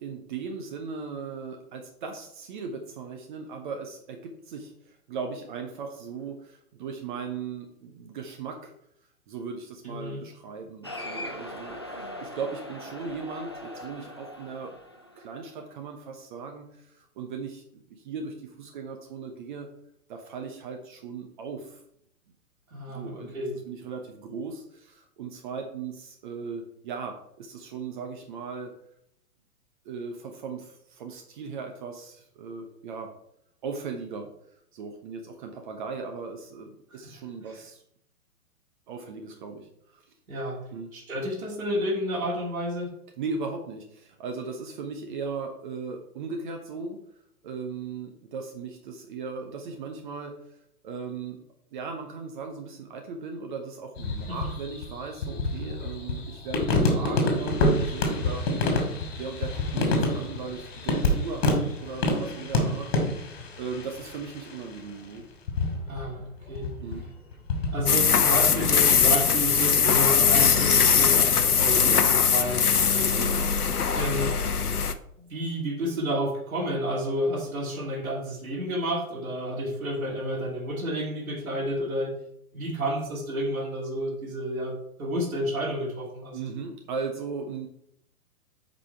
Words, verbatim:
in dem Sinne als das Ziel bezeichnen, aber es ergibt sich, glaube ich, einfach so durch meinen Geschmack, so würde ich das mal Mhm. beschreiben. So, also, ich glaube, ich bin schon jemand jetzt wohne ich auch in 'ner Kleinstadt, kann man fast sagen. Und wenn ich hier durch die Fußgängerzone gehe, da falle ich halt schon auf. Ah, So, äh, erstens okay. bin ich relativ groß und zweitens, äh, ja, ist es schon, sage ich mal, äh, vo vom vom Stil her etwas, äh, ja, auffälliger. So, ich bin jetzt auch kein Papagei, aber es, äh, ist schon was Auffälliges, glaube ich. Ja. Mhm. Stört dich das denn in irgend 'ner Art und Weise? Ne, überhaupt nicht. Also, das ist für mich eher, äh, umgekehrt so, ähm, dass mich das eher dass ich manchmal, ähm, ja, man kann sagen, so 'n bisschen eitel bin oder das auch mag, wenn ich weiß, so, okay, ähm, ich werde nicht wahrgenommen oder so oder der und der guckt mich jetzt an, weil ich dünne Schuhe habe oder so was in der Art. Ähm, das ist für mich nicht unangenehm, ne. Ah, okay. Mhm. Also, zum Beispiel, wenn du sagst, du gehst in so Ähm, wie wie bist du darauf gekommen? Also, hast du das schon dein ganzes Leben gemacht oder hat dich früher vielleicht einmal deine Mutter irgendwie bekleidet oder wie kam's, dass du irgendwann da so diese, ja, bewusste Entscheidung getroffen hast? Mhm. Also, hm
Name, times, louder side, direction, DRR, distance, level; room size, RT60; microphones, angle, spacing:
voice 1, 0.0-8.7 9.3-11.8 12.2-14.8 15.2-19.7 20.1-21.8 22.9-23.3 23.6-28.7 29.8-33.1 33.6-34.3 34.7-37.8 38.9-40.0 40.7-40.9 43.2-47.0 47.4-50.3 50.8-51.4 51.7-62.9 63.6-65.2 66.8-67.1 71.8-72.1 73.2-73.4 86.3-87.7, right 5 dB, 30° right, 4 dB, 1.0 m, -37 dB
voice 2, 9.8-10.2 22.7-23.5 36.9-37.6 40.3-40.6 40.9-42.9 54.3-54.4 65.9-66.7 67.7-73.3 73.9-74.3 75.2-82.2 82.5-86.4, equal, 65° right, -2 dB, 2.8 m, -31 dB
Cheering, 10.8-15.6, left 1 dB, 20° left, 0.3 m, -40 dB
sound 1, 54.0-64.8 65.5-66.1 66.4-67.9, left 2 dB, 40° left, 2.5 m, -27 dB
sound 2, 67.9-74.9, left 7 dB, 75° left, 0.8 m, -21 dB
8.4 x 5.1 x 4.6 m, 0.73 s
figure-of-eight pair, 115°, 46 cm